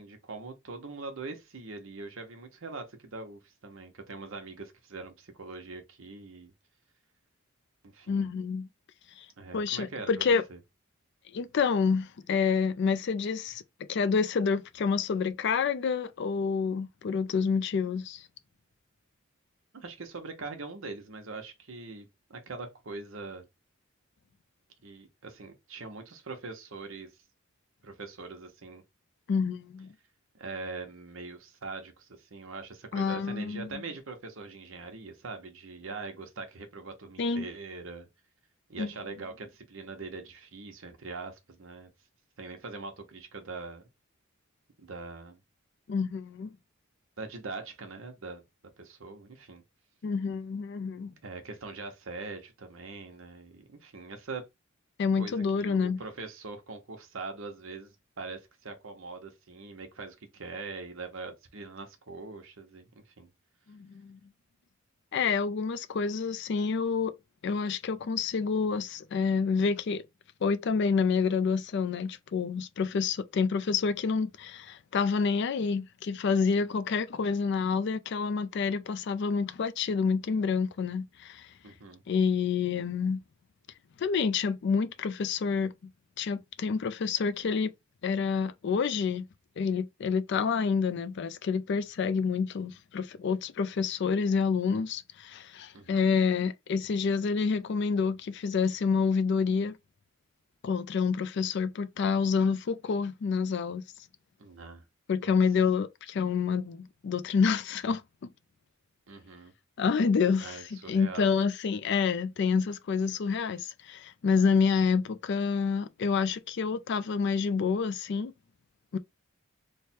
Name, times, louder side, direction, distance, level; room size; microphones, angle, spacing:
voice 1, 0.0-6.5 7.8-8.3 9.4-10.6 19.7-23.5 24.8-27.1 27.8-28.8 30.3-38.1 38.7-41.9 42.4-43.8 44.8-45.4 47.2-48.4 48.8-49.6 51.2-54.5 55.2-63.3 81.6-82.0 95.7-96.1 104.4-104.8 105.2-105.4 109.1-109.5 110.4-111.3, right 3 dB, 70° right, 0.9 m, -42 dB
voice 2, 8.1-8.7 9.2-9.3 9.5-10.4 11.3-13.6 13.9-18.2 29.3-29.9 32.9-33.7 37.2-37.5 38.8-38.9 45.9-46.5 50.0-51.1 55.0-56.0 63.7-64.2 65.1-67.1 67.4-70.0 70.4-81.5 82.1-83.2 84.0-85.7 86.2-87.7 88.0-89.3 89.6-99.8 100.6-103.8 105.1-108.0 109.8-118.3 118.9-119.0, left 5 dB, 55° left, 0.4 m, -28 dB
3.3 x 2.1 x 4.2 m
head